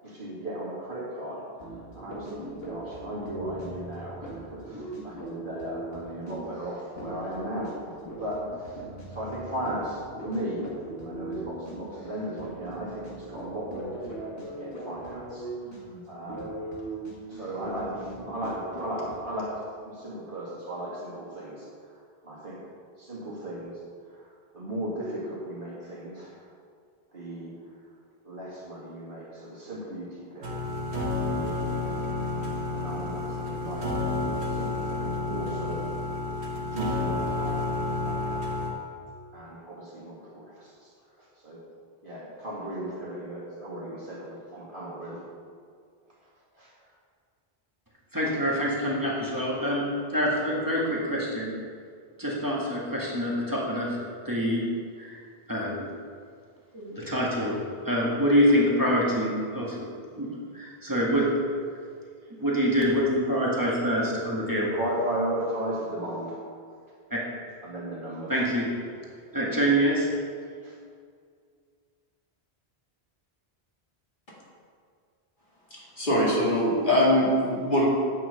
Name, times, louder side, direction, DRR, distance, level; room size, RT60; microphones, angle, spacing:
voice 1, 0.0-8.8 9.1-10.7 11.0-16.5 17.3-21.9 22.2-22.7 23.0-23.8 24.1-26.5 27.1-27.5 28.2-30.5 31.1-32.0 32.3-36.2 36.6-38.6 39.3-40.9 41.2-41.6 42.0-45.2 46.6-46.8 62.2-62.3 64.7-66.4 67.6-68.3 70.5-70.8, right 1 dB, 55° right, -6 dB, 2.6 m, -36 dB
sound 1, 1.6-19.3, right 2 dB, 65° left, 2.1 m, -40 dB
sound 2, 30.4-38.7, left 2 dB, 90° right, 1.7 m, -30 dB
voice 2, 48.1-51.5 52.2-54.6 55.0-55.2 55.5-56.0 56.7-57.6 57.9-59.8 60.2-61.3 62.4-64.7 67.1-67.2 68.3-68.7 69.3-70.1, equal, 20° right, -5 dB, 2.0 m, -26 dB
voice 3, 75.7-77.9, equal, 50° left, -5 dB, 2.4 m, -23 dB
9.1 x 6.1 x 6.7 m, 2.1 s
omnidirectional pair, 1.1 m